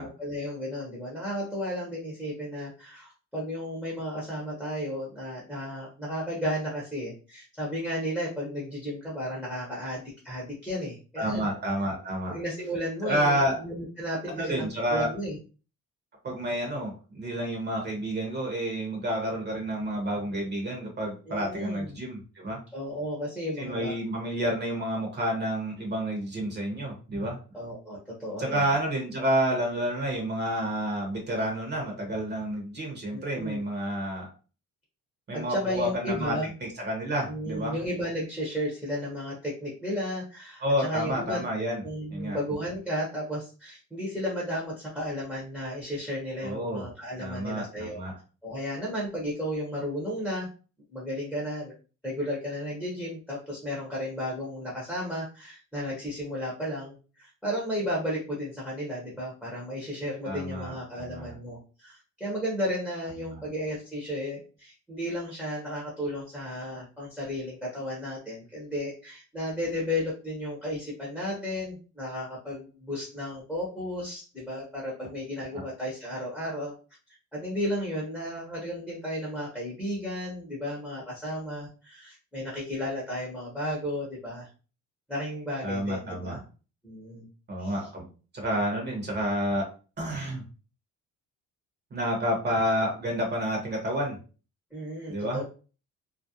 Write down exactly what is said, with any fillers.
Iba na yung gano'n, 'di ba? Nakakatuwa lang din isipin na 'pag yung may mga kasama tayo na na nakakagana kasi. Sabi nga nila, eh, 'pag naggi-gym ka parang nakaka-addict-addict yan, eh. Kaya Tama, tama, tama. 'pag nasimulan mo, Tsaka eh, hahanap-hanapin ano kasi din, ng tsaka katawan mo, eh. kapag may ano, hindi lang yung mga kaibigan ko, eh, magkakaroon ka rin ng mga bagong kaibigan kapag parati kang Mm. naggi-gym, 'di ba? Oo, kasi yung Kasi mga ba may pamilyar na yung mga mukha ng ibang naggi-gym sa inyo, 'di ba? Oo, totoo Tsaka yan. ano din, tsaka lalong-lalo na yung mga beterano na, matagal ng nag-gym, siyempre may Mm. mga may At tsaka makukuha yung ka na mga iba teknik sa kanila, 'di hmm, ba? yung iba nagshe-share sila ng mga teknik nila at Oo, tsaka yung tama, iba tama, 'yan. Yun kung nga. baguhan ka tapos hindi sila madamot sa kaalaman na ishe-share nila yung Oo, mga kaalaman nila tama, sa'yo. tama. O kaya naman 'pag ikaw yung marunong na, magaling ka na, regular ka na naggi-gym tapos meron ka rin bagong nakasama na nagsisimula pa lang, parang maibabalik mo din sa kanila, 'di ba? Parang mai-she-share mo din yung Tama, mga tama. kaalaman mo. Kaya maganda rin na yung Tama. pag-eehersisyo, eh, hindi lang siya nakakatulong sa pangsariling katawan natin kundi nade-develop din yung kaisipan natin, nakakapag-boost ng focus, 'di ba? Para 'pag may ginagawa tayo sa araw-araw at hindi lang yun, nakakaroon din tayo ng mga kaibigan, 'di ba, mga kasama, may nakikilala tayong mga bago, 'di ba? Laking bagay Tama, din, 'di ba? tama. Mm. Oo nga, kap tsaka ano din, tsaka nakakapaganda pa ng ating katawan, Mm, 'di ba? totoo.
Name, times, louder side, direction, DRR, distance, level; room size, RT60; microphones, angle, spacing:
voice 1, 0.0-11.5 12.3-15.4 21.3-22.0 22.7-24.0 27.5-28.7 33.1-33.6 35.3-36.5 37.3-41.4 41.8-48.0 48.4-50.5 50.9-51.7 52.0-76.7 77.3-84.5 85.1-86.4 86.8-87.3 87.6-87.8 94.7-95.4, equal, ahead, -5 dB, 0.7 m, -33 dB
voice 2, 11.2-12.4 13.0-13.6 14.3-15.1 16.2-22.6 23.6-27.4 28.4-34.3 35.3-36.3 36.6-37.7 40.6-41.8 42.1-42.4 46.4-46.9 47.2-48.1 60.2-61.3 63.2-63.4 75.5-75.6 85.6-86.4 87.5-88.1 88.3-89.6 90.0-90.4 91.9-94.2 95.1-95.4, equal, 35° right, 0 dB, 0.8 m, -29 dB
2.4 x 2.0 x 2.7 m, 0.36 s
cardioid pair, 135°, 32 cm